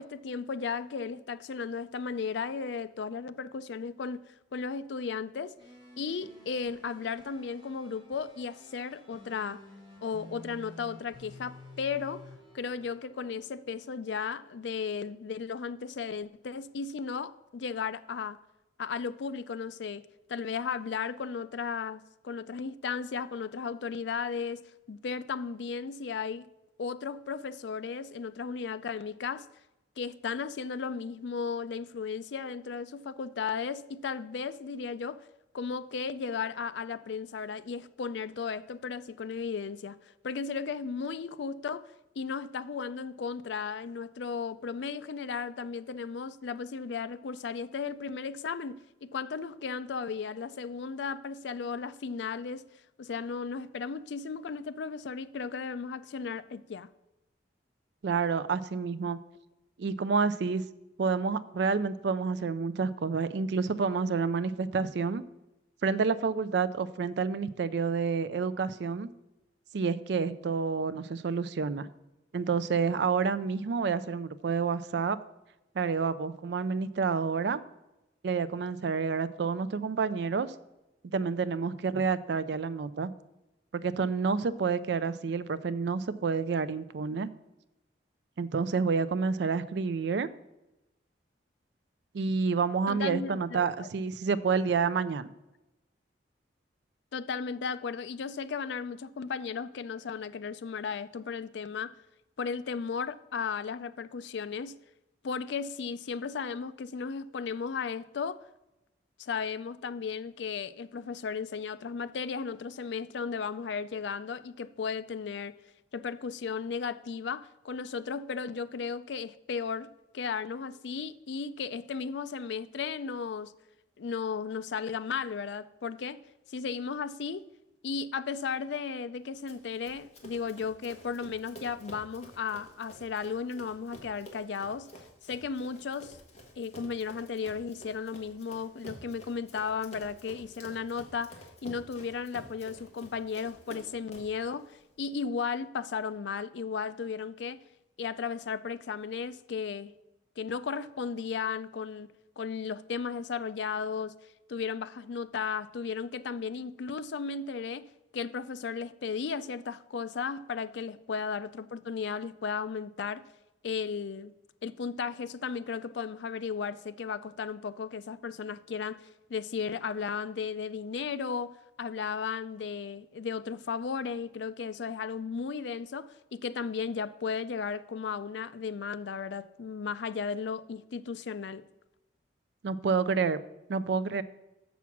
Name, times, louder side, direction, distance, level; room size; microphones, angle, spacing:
voice 1, 0.0-5.5 6.0-9.6 10.0-12.2 12.5-18.4 18.8-26.5 26.8-29.5 30.0-35.2 35.5-41.9 42.2-52.6 53.0-56.9 92.9-93.9 97.1-101.9 102.4-104.7 105.2-108.4 109.2-115.6 115.9-119.9 120.1-123.5 124.0-126.2 126.5-127.4 127.8-134.9 135.2-136.2 136.6-147.6 148.0-149.9 150.4-152.1 152.4-154.1 154.5-157.8 158.1-163.2 163.6-164.3 164.6-181.6, left 5 dB, 70° left, 0.4 m, -35 dB
sound 1, 5.6-13.8, left 1 dB, 25° right, 3.2 m, -52 dB
voice 2, 58.0-59.2 59.8-60.6 61.0-65.2 65.8-69.1 69.7-71.9 72.3-75.2 75.8-77.6 78.2-80.5 81.1-83.1 83.7-87.3 88.4-90.3 92.1-95.3 182.6-183.4 183.7-184.2, right 5 dB, 65° right, 0.4 m, -29 dB
Run, 129.5-144.4, equal, 35° left, 1.3 m, -50 dB
7.0 x 6.1 x 5.9 m
head